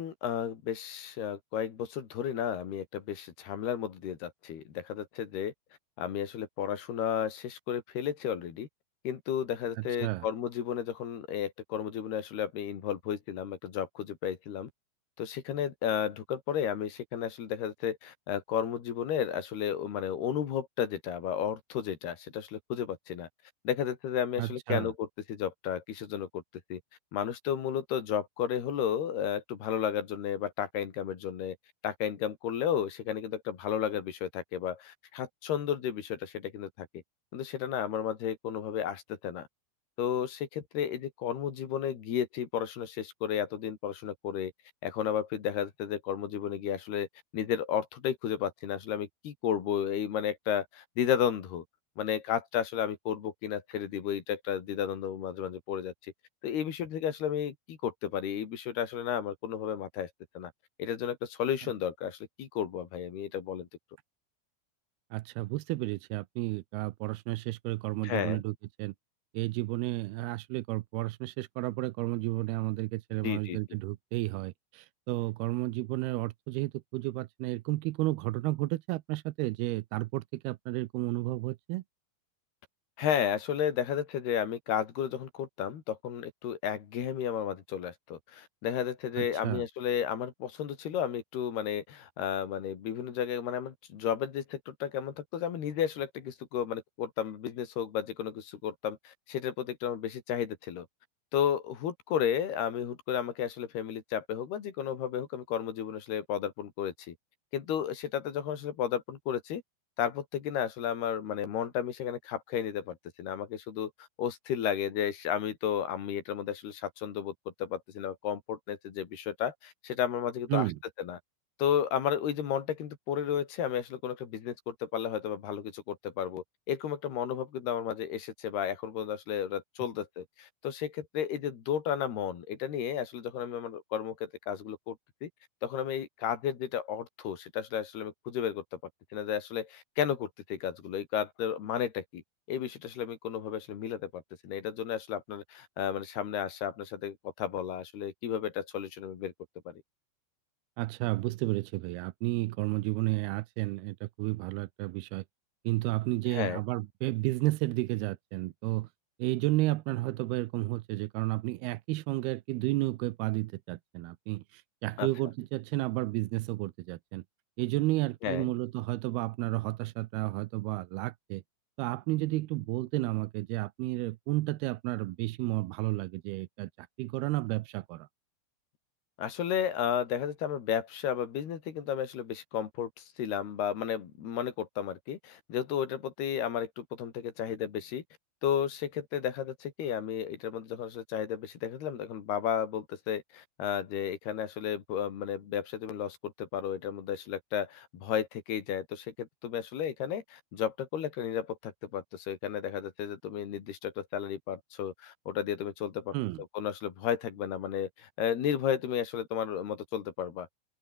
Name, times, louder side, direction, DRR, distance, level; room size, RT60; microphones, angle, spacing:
voice 1, 0.0-5.5 6.0-8.7 9.0-14.7 15.2-23.3 23.6-26.4 26.7-26.8 27.1-31.6 31.8-36.9 37.3-39.5 40.0-44.5 44.8-47.1 47.3-51.6 52.0-56.1 56.4-60.5 60.8-63.7 68.0-68.4 73.2-73.6 83.0-100.9 101.3-107.2 107.5-109.6 110.0-113.9 114.2-117.3 117.6-120.7 121.0-121.2 121.6-135.0 135.2-135.3 135.6-138.8 139.1-142.2 142.5-149.3 149.7-149.8 156.3-156.6 165.0-165.1 168.2-168.5 179.2-188.0 188.4-210.5, left 9 dB, 85° left, 4.7 m, -33 dB
voice 2, 9.8-10.3 24.4-24.9 65.1-68.9 69.3-81.8 89.2-89.6 120.5-120.8 150.8-155.2 155.6-158.9 159.2-167.2 167.6-171.4 171.8-178.1 206.1-206.4, right 19 dB, 90° right, 2.7 m, -32 dB
open air
omnidirectional pair, 4.4 m